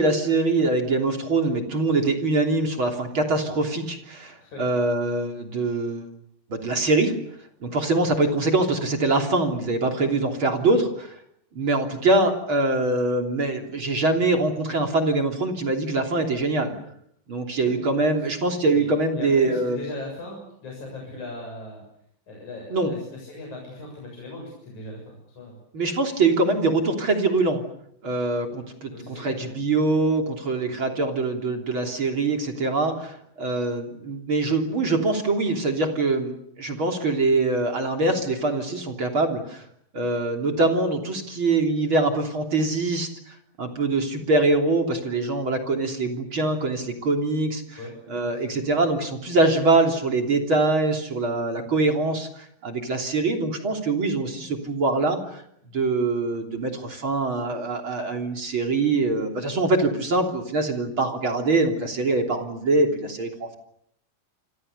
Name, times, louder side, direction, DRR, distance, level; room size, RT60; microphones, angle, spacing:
voice 1, 0.0-6.1 6.5-7.1 7.6-11.1 11.5-16.7 17.3-19.9 22.7-22.9 25.7-27.6 28.0-39.6 39.9-55.4 55.7-63.5, right 2 dB, 30° right, 3 dB, 3.1 m, -23 dB
voice 2, 19.1-21.8 22.3-25.6 28.9-29.4 47.8-47.9 48.3-48.6, left 2 dB, 35° left, -1 dB, 8.4 m, -38 dB
29.0 x 26.0 x 6.8 m, 0.71 s
omnidirectional pair, 5.9 m